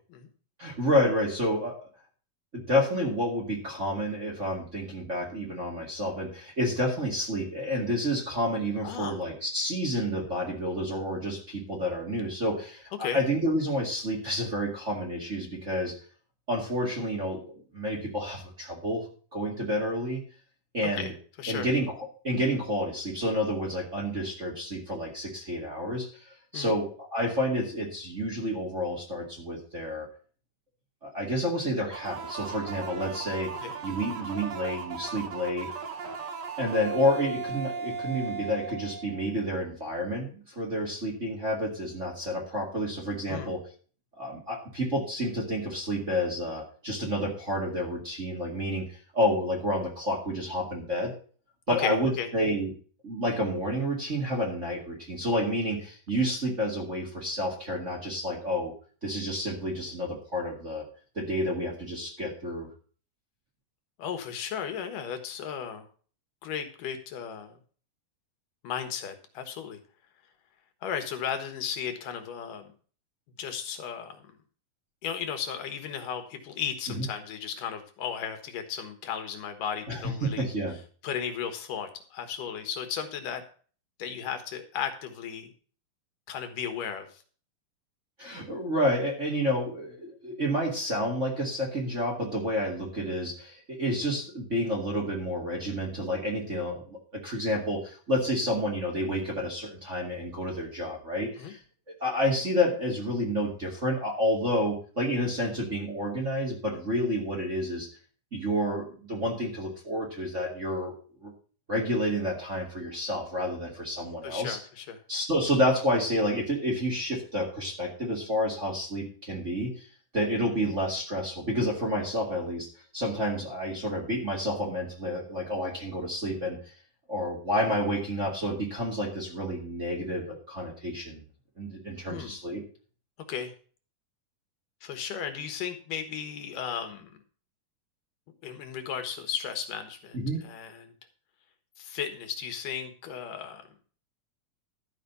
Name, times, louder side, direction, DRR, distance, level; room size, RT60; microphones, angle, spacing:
voice 1, 0.6-1.9 2.5-15.9 16.5-19.1 19.3-20.2 20.7-21.1 21.5-30.1 31.0-33.5 33.8-35.7 36.6-43.6 44.2-51.1 51.7-52.7 53.0-58.7 59.0-60.9 61.2-62.7 77.0-77.1 79.9-80.8 88.2-101.6 101.9-107.9 108.3-111.0 111.2-111.3 111.7-114.6 115.1-119.9 120.1-122.7 122.9-126.7 127.1-131.2 131.6-132.6 140.1-140.4, equal, 25° right, -1 dB, 1.9 m, -29 dB
voice 2, 8.8-9.2 13.0-13.2 21.0-21.1 21.4-21.7 26.5-26.8 33.5-33.7 43.3-43.5 51.7-52.3 64.0-65.8 66.4-67.6 68.6-69.8 70.8-72.7 73.4-74.3 75.0-80.5 81.0-83.4 84.0-85.5 86.3-87.1 101.4-101.5 114.2-115.0 120.6-120.8 132.1-132.4 133.3-133.5 134.8-137.2 138.4-140.2 140.4-140.9 141.8-143.6, left 8 dB, 75° left, 7 dB, 2.9 m, -35 dB
sound 1, 31.9-39.5, right 5 dB, 60° right, 2.2 m, -37 dB
13.0 x 5.1 x 6.8 m, 0.42 s
omnidirectional pair, 3.8 m